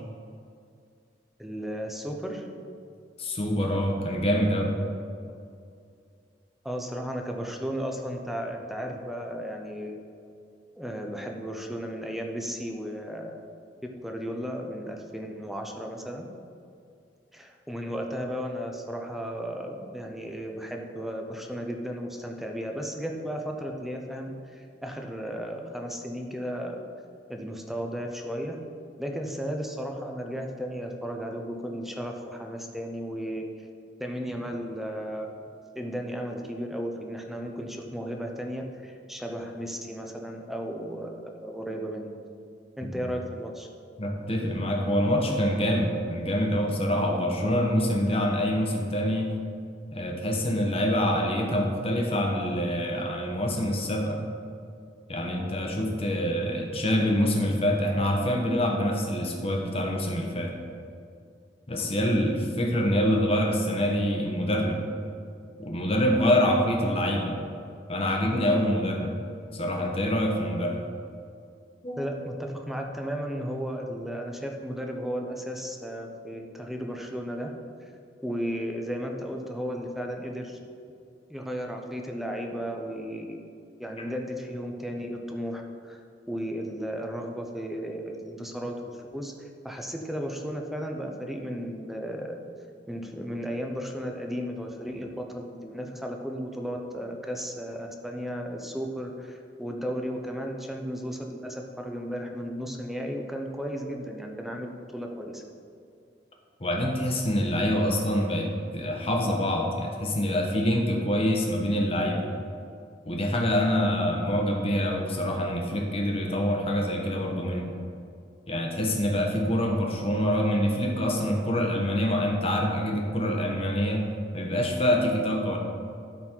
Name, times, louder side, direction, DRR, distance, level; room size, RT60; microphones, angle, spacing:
voice 1, 1.4-2.5 6.6-10.0 10.8-13.4 14.0-16.3 17.3-26.8 27.3-28.6 29.0-33.7 34.0-35.3 35.7-42.1 42.8-43.7 72.0-77.5 77.8-77.9 78.2-80.6 81.3-83.4 83.8-86.0 86.3-92.4 92.9-105.4, equal, ahead, 2 dB, 0.7 m, -34 dB
voice 2, 3.2-4.7 44.0-49.3 49.9-54.2 55.1-60.5 61.7-64.8 65.6-67.4 67.9-69.1 69.5-70.8 71.8-72.0 106.6-112.3 113.1-117.7 118.5-124.1 124.3-125.6, equal, 35° left, 1 dB, 1.1 m, -26 dB
12.0 x 4.2 x 4.5 m, 2.4 s
head